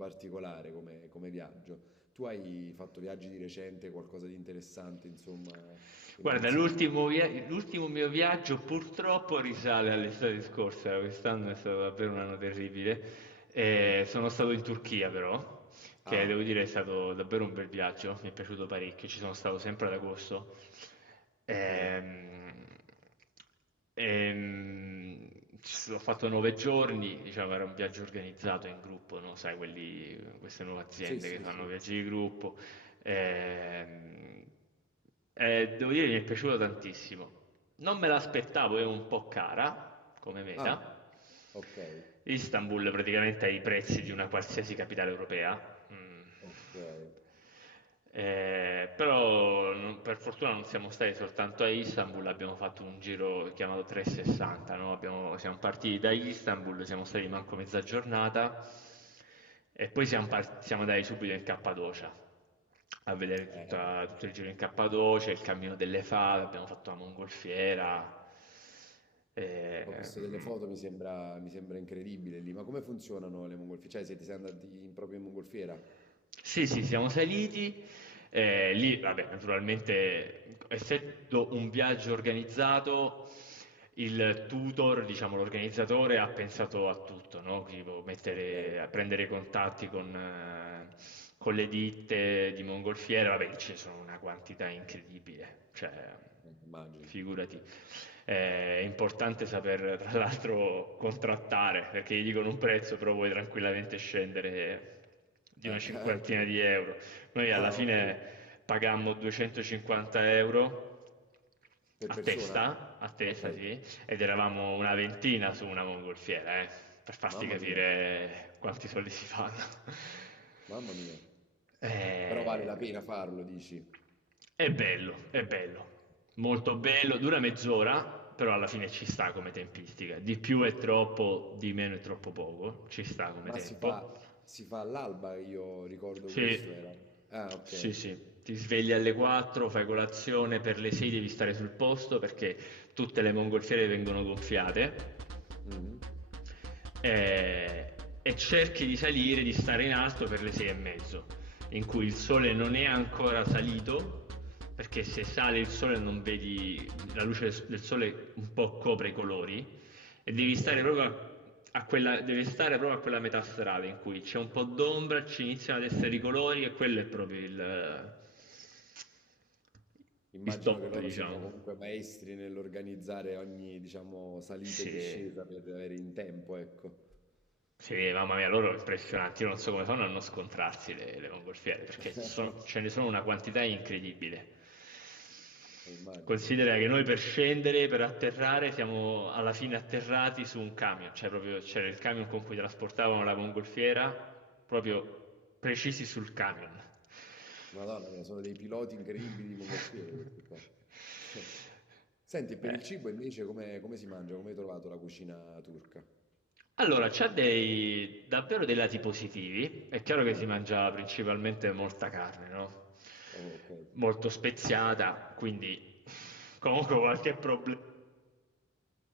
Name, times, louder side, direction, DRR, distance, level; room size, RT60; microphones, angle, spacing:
voice 1, 0.0-5.8 6.2-6.8 13.8-13.9 16.0-16.4 21.5-21.9 31.0-31.7 40.6-40.8 41.5-42.1 46.4-47.2 63.5-64.0 69.9-75.9 88.3-88.8 96.4-97.1 105.6-106.5 107.5-108.1 112.0-112.6 113.3-113.6 117.3-117.8 120.7-121.3 122.3-123.9 133.4-134.1 134.5-137.0 137.3-138.0 145.6-146.1 160.4-160.9 170.3-177.0 182.0-182.6 185.8-186.5 197.7-200.3 200.5-200.7 201.2-201.7 202.3-206.1 210.2-210.5 213.3-213.9, left 1 dB, ahead, 7 dB, 0.9 m, -44 dB
voice 2, 5.8-15.5 15.7-21.2 21.5-22.6 24.0-25.3 25.6-34.4 35.4-37.3 37.8-39.8 40.3-40.8 41.3-41.4 42.3-45.6 45.9-46.8 47.5-47.8 48.1-62.1 63.1-68.1 68.4-68.9 69.4-70.4 76.4-81.0 81.3-96.2 97.1-104.8 105.6-108.1 108.7-110.7 112.3-112.7 113.0-113.8 114.1-121.0 121.8-122.7 124.6-125.9 126.4-128.1 128.4-133.9 136.3-136.6 137.7-138.2 138.5-144.9 146.5-147.9 148.2-154.1 154.8-161.1 161.7-168.1 168.4-169.0 170.5-171.4 174.6-175.2 177.8-194.1 194.7-195.0 195.6-197.8 199.6-199.9 200.6-200.7 200.9-201.7 202.6-202.8 206.8-212.7 213.0-213.5 213.9-215.8 216.1-217.7, right 2 dB, 45° right, 9 dB, 1.4 m, -33 dB
sound 1, 144.1-157.3, right 2 dB, 75° right, 1.2 m, -43 dB
27.0 x 24.5 x 8.1 m, 1.4 s
head